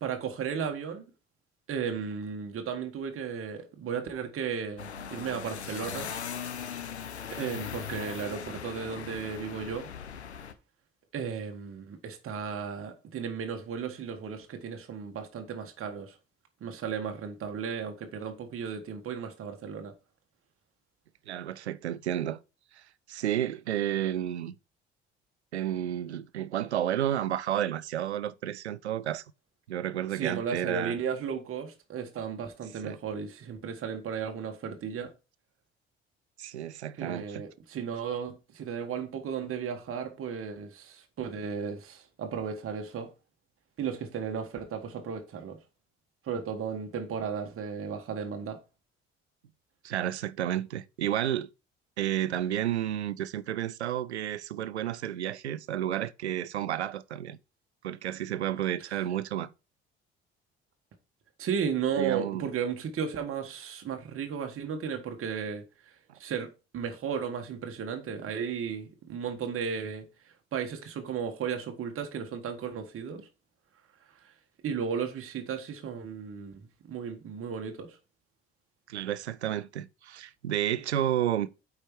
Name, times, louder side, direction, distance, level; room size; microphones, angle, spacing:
voice 1, 0.0-1.1 1.7-6.1 7.4-9.9 11.1-16.2 16.6-19.9 30.1-35.1 37.0-43.1 43.8-45.6 46.2-48.6 58.8-59.0 61.4-66.5 66.7-73.3 74.2-74.3 74.6-78.0, right 6 dB, 40° right, 1.6 m, -35 dB
sound 1, 4.8-10.5, left 7 dB, 85° left, 0.8 m, -39 dB
voice 2, 21.3-22.4 22.7-22.8 23.1-24.5 25.5-29.2 29.7-31.0 32.8-33.0 36.4-37.4 49.8-51.5 52.0-57.4 57.8-59.5 62.0-62.5 78.9-81.5, right 11 dB, 80° right, 0.5 m, -31 dB
8.3 x 4.8 x 4.7 m
figure-of-eight pair, 50°, 33 cm